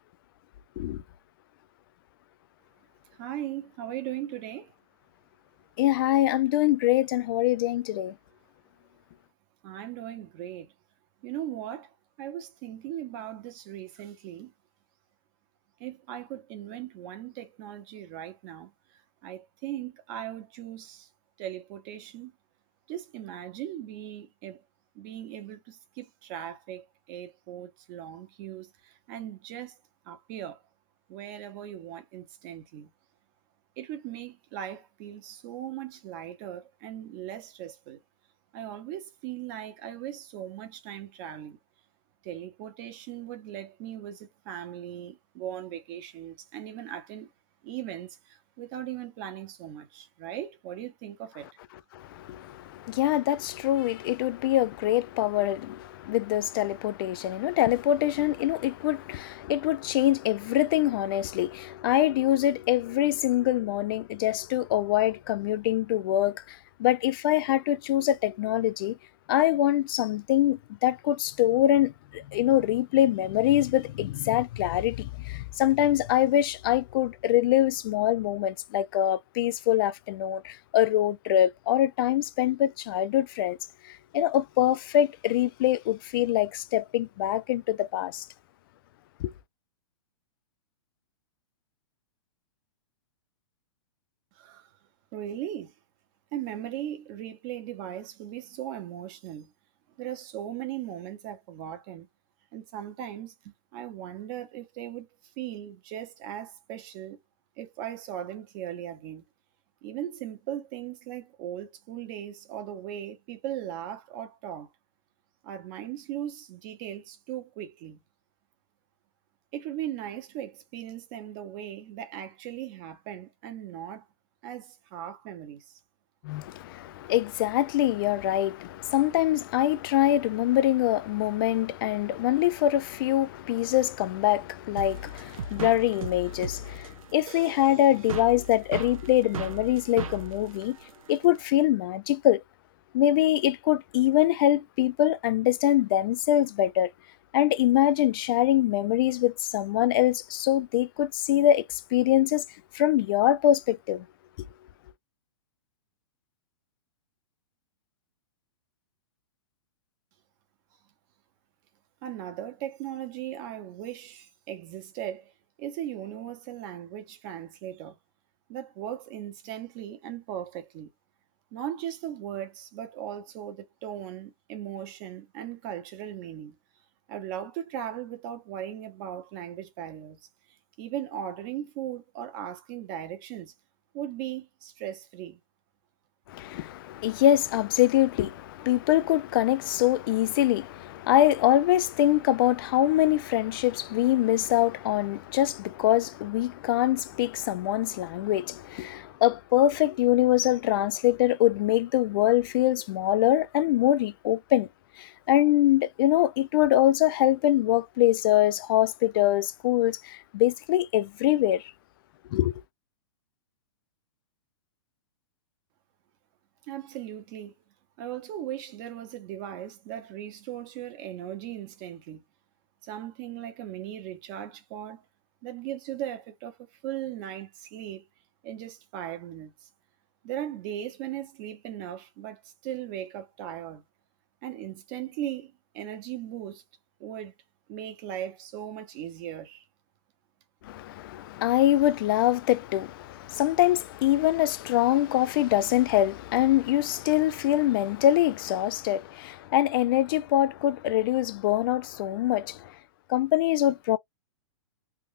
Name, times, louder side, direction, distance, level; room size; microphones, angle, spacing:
voice 1, 3.2-4.7 9.6-10.7 11.2-11.9 12.2-14.5 15.8-18.7 19.2-21.1 21.4-22.3 22.9-24.6 24.9-29.7 30.1-30.6 31.1-32.9 33.8-38.0 38.5-41.6 42.2-47.3 47.6-51.5 94.4-94.7 95.1-95.7 96.3-99.5 100.0-102.1 102.5-105.1 105.4-107.2 107.6-109.2 109.8-114.7 115.4-118.0 119.5-124.0 124.4-125.8 162.0-165.3 165.6-168.0 168.5-170.9 171.5-176.6 177.1-180.2 180.8-183.5 183.9-185.4 216.7-217.5 218.0-222.2 222.8-225.0 225.4-226.6 226.8-228.0 228.4-229.5 230.2-233.8 234.4-236.6 237.0-237.3 237.7-239.6, right 11 dB, 35° right, 1.0 m, -38 dB
voice 2, 5.8-8.1 51.9-69.0 69.3-83.6 84.1-88.2 89.2-89.3 126.2-140.8 141.1-142.4 142.9-146.9 147.3-152.4 152.7-154.0 186.3-204.7 205.0-211.6 212.3-212.5 240.6-252.7 253.1-254.0, left 13 dB, 40° left, 0.4 m, -24 dB
sound 1, 134.8-141.4, right 3 dB, 85° right, 0.7 m, -37 dB
3.6 x 2.5 x 2.5 m
hypercardioid pair, 145°, 17 cm